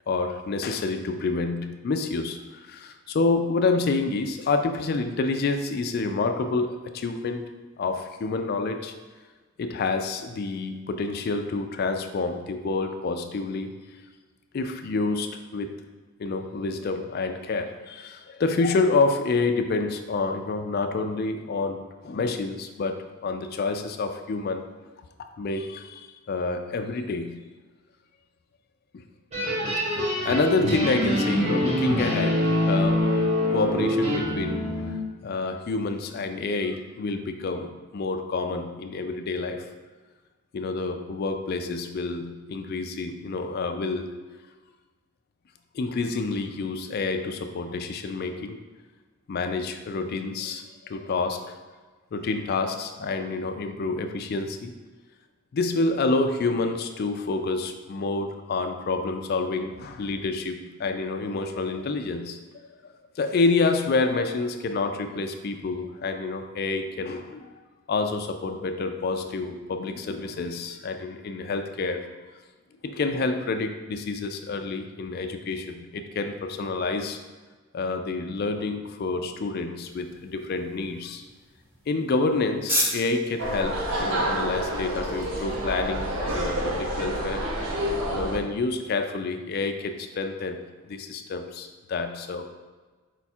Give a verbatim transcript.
or necessary to prevent misuse. So, what I'm saying is, artificial intelligence is a remarkable achievement of human knowledge. It has the potential to transform the world positively if used with you know wisdom and care. The future of A I depends on you know not only on machines but on the choices of human make uh, every day. Another thing I can say, you know, looking ahead, uh, cooperation between uh, humans and A I will become more common in everyday life. You know, the workplaces will increase, you know, uh, will increasingly use A I to support decision making, manage routines to task, routine tasks, and you know improve efficiency. This will allow humans to focus more on problem solving, leadership, and you know emotional intelligence. The areas where machines cannot replace people, and you know A I can also support better positive public services and in, in healthcare. It can help predict diseases early in education. It can personalize uh, the learning for students with different needs. In governance, A I can help you know, analyze data to improve planning and public welfare. Uh, when used carefully, A I can strengthen the systems that serve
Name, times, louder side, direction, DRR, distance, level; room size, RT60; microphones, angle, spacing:
voice 1, 0.1-7.4 7.8-8.9 9.6-13.8 14.5-15.8 16.2-24.6 25.4-27.4 29.9-33.1 33.5-34.7 35.2-39.7 40.5-44.1 45.7-48.6 49.3-51.5 52.1-54.7 55.5-67.5 67.9-72.1 72.8-77.2 77.7-81.2 81.9-87.4 88.1-92.4, left 3 dB, 50° left, 7 dB, 0.3 m, -28 dB
sound 1, 29.3-34.9, left 1 dB, 30° right, 1.0 m, -24 dB
sound 2, 79.9-86.9, equal, 10° right, 0.7 m, -36 dB
sound 3, 83.4-88.4, right 1 dB, 65° right, 0.7 m, -28 dB
4.5 x 2.3 x 4.2 m, 1.3 s
head